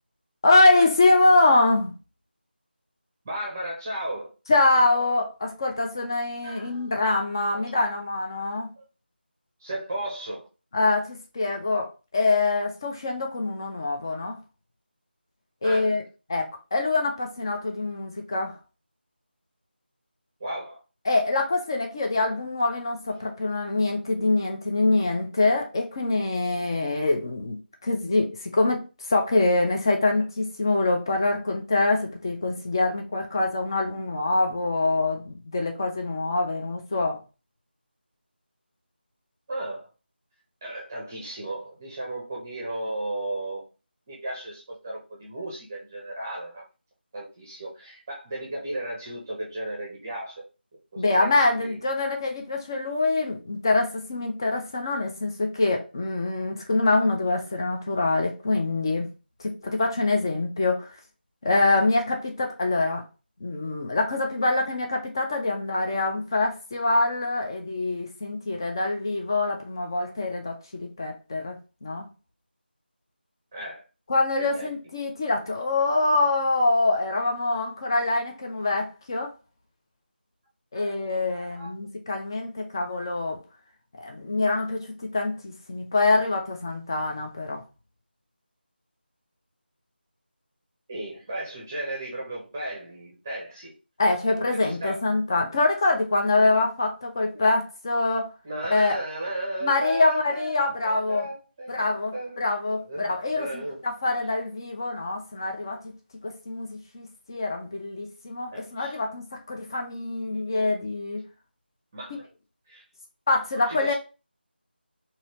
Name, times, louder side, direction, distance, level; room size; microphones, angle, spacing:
voice 1, 0.4-1.9 4.5-8.7 10.7-11.9 12.1-14.4 15.6-16.0 16.3-18.6 21.1-37.2 51.0-59.1 59.4-60.9 61.4-63.0 63.4-71.6 71.8-72.1 74.1-79.3 80.7-83.4 84.0-87.6 94.0-98.3 98.7-99.0 99.6-101.2 101.7-105.9 106.2-111.2 113.3-113.9, left 2 dB, 25° left, 0.6 m, -24 dB
voice 2, 3.2-4.3 6.4-7.7 8.3-8.5 8.8-8.9 9.6-10.5 15.6-16.0 20.4-20.8 39.5-39.9 40.6-43.7 44.1-46.6 47.1-50.5 50.9-51.9 73.5-73.8 74.4-74.7 80.7-81.7 82.7-83.0 90.9-93.7 94.5-95.0 97.3-97.4 98.4-102.5 102.9-103.8 108.5-109.0 111.9-112.2 112.7-112.8 113.5-113.9, right 1 dB, 15° right, 0.8 m, -35 dB
3.9 x 2.8 x 3.0 m
figure-of-eight pair, 165°, 6 cm